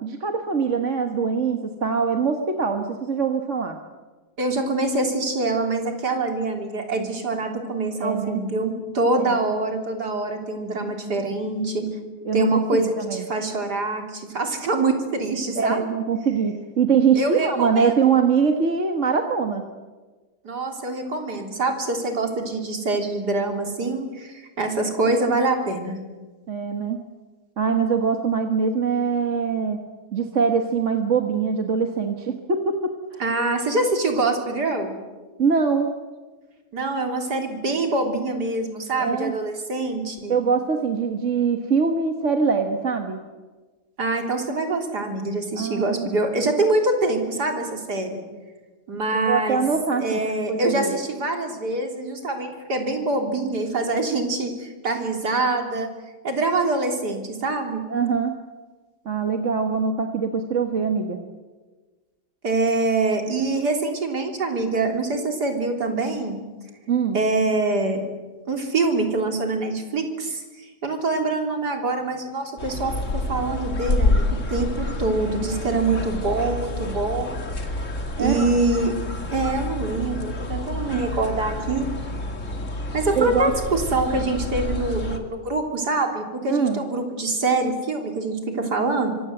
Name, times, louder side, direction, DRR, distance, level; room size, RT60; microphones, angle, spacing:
voice 1, 0.0-3.8 8.0-8.4 9.2-9.4 12.3-13.3 15.6-19.7 26.5-27.0 27.6-29.8 30.1-33.2 35.4-35.9 39.0-39.3 40.3-43.2 45.6-46.1 49.1-51.0 57.9-58.4 59.1-61.2 66.9-67.2 78.2-78.6 83.2-83.5 86.5-86.8, right 5 dB, 50° right, 5 dB, 1.7 m, -23 dB
voice 2, 4.4-11.9 12.3-15.9 17.2-17.9 20.4-26.0 33.2-35.0 36.7-40.3 44.0-48.2 48.9-49.6 50.0-55.9 56.2-57.8 62.4-66.4 67.1-68.0 68.5-74.2 74.5-77.4 78.2-78.9 79.3-81.9 82.9-89.1, right 2 dB, 90° right, 4 dB, 4.0 m, -25 dB
sound 1, 72.6-85.2, left 2 dB, 50° left, 2.6 m, -28 dB
25.0 x 25.0 x 7.8 m, 1.3 s
omnidirectional pair, 1.7 m